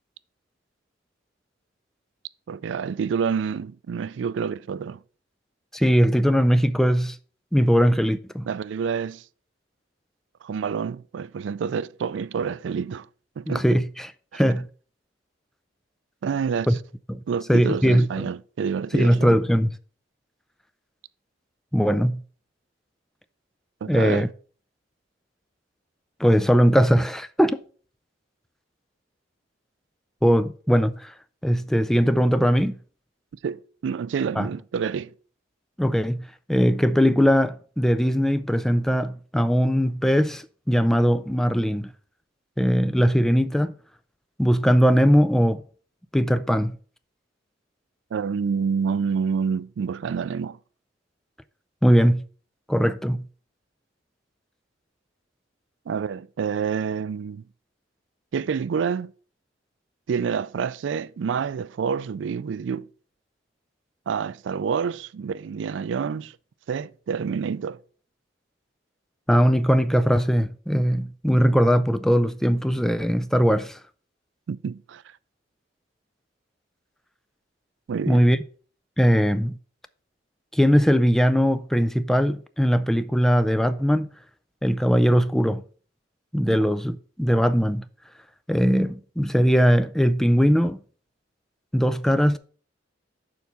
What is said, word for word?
Porque el título en, en México creo que es otro. Sí, el título en México es Mi pobre angelito. La película es Home Alone, pues, pues entonces, por Mi pobre angelito. Sí. Ay, las, Pues, los sería, títulos en sí, español, qué sí, las divertido. traducciones. Bueno, Pues, a ver, eh, pues solo en casa. O, bueno, este, siguiente pregunta para mí. sí, no, sí, la, Ah, toca a ti. ok. Eh, ¿qué película de Disney presenta a un pez llamado Marlin? Eh, ¿La Sirenita, Buscando a Nemo o Peter Pan? Um, um, um, buscando a Nemo. Muy bien, correcto. A ver, em, ¿qué película tiene la frase May the Force be with you? A. Star Wars, B. Indiana Jones, C. Terminator. Ah, una icónica frase eh, muy recordada por todos los tiempos de Star Wars. Muy Muy bien. bien. Eh, ¿quién es el villano principal en la película de Batman, El Caballero Oscuro, de los de Batman? Eh, ¿sería el Pingüino, Dos Caras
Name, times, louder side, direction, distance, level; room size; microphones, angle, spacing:
voice 1, 2.5-5.0 8.5-9.2 10.4-13.1 13.4-13.8 14.3-14.4 16.2-16.8 17.3-19.3 23.8-24.3 33.4-35.1 48.1-50.6 55.9-57.4 58.3-59.1 60.1-62.9 64.1-66.4 66.7-67.8 74.5-75.0 77.9-78.2, right 6 dB, 75° right, 0.3 m, -28 dB
voice 2, 5.7-7.2 7.5-8.5 13.5-14.7 16.7-16.8 17.1-17.2 17.5-18.3 18.9-19.7 21.7-22.2 23.9-24.3 26.2-27.6 30.2-31.1 31.4-32.8 34.4-34.5 35.8-36.2 36.5-41.9 42.6-43.7 44.4-45.6 46.1-46.8 51.8-52.2 52.7-53.2 69.3-73.8 78.1-78.4 79.0-79.6 80.5-84.1 84.6-85.6 86.3-87.8 88.5-90.8 91.7-92.4, equal, ahead, 0.3 m, -20 dB
7.0 x 4.6 x 5.5 m
head